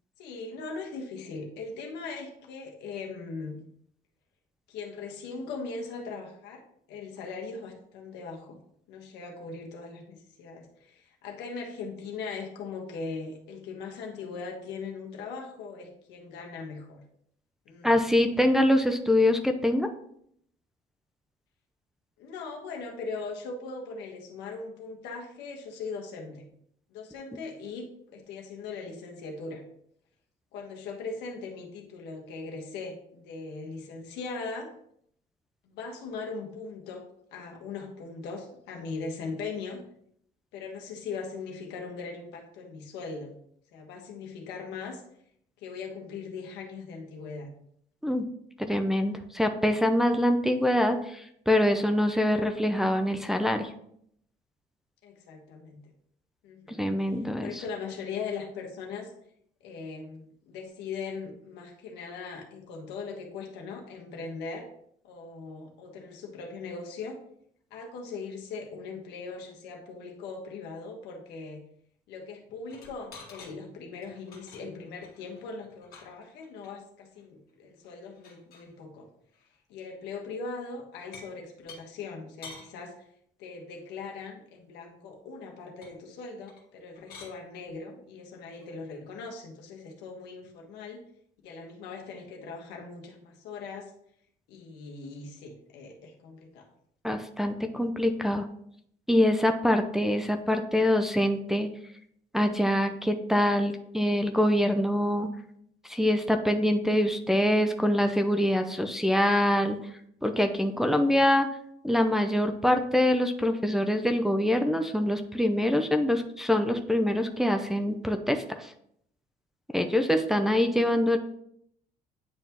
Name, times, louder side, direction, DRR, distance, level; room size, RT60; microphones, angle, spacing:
voice 1, 0.2-3.6 4.7-6.6 6.9-8.6 8.9-17.0 17.6-18.4 22.2-26.5 26.9-27.9 28.1-29.6 30.5-34.7 35.6-39.8 40.5-43.3 43.7-45.0 45.6-47.5 55.0-55.8 56.4-56.8 57.4-59.1 59.6-64.7 65.0-67.2 67.7-71.6 72.1-79.1 79.7-82.9 83.4-91.0 91.4-93.9 94.5-96.7, left 4 dB, 85° left, 1 dB, 1.4 m, -40 dB
voice 2, 17.8-19.9 48.0-48.3 48.6-53.7 56.7-57.6 97.0-98.5 99.1-101.7 102.3-105.3 105.9-109.8 110.2-111.5 111.8-118.7 119.7-121.2, left 1 dB, ahead, 4 dB, 0.5 m, -24 dB
sound 1, 72.6-73.6 73.9-76.7 77.1-77.2 77.5-77.6 77.9-78.7 79.3-79.5 81.1-81.4 81.7-81.8 82.4-82.7 85.8-85.9 86.5-86.7 87.0-87.3 88.5-88.7, left 4 dB, 65° left, 1.8 m, -49 dB
9.3 x 3.5 x 3.0 m, 0.69 s
cardioid pair, 110°, 17 cm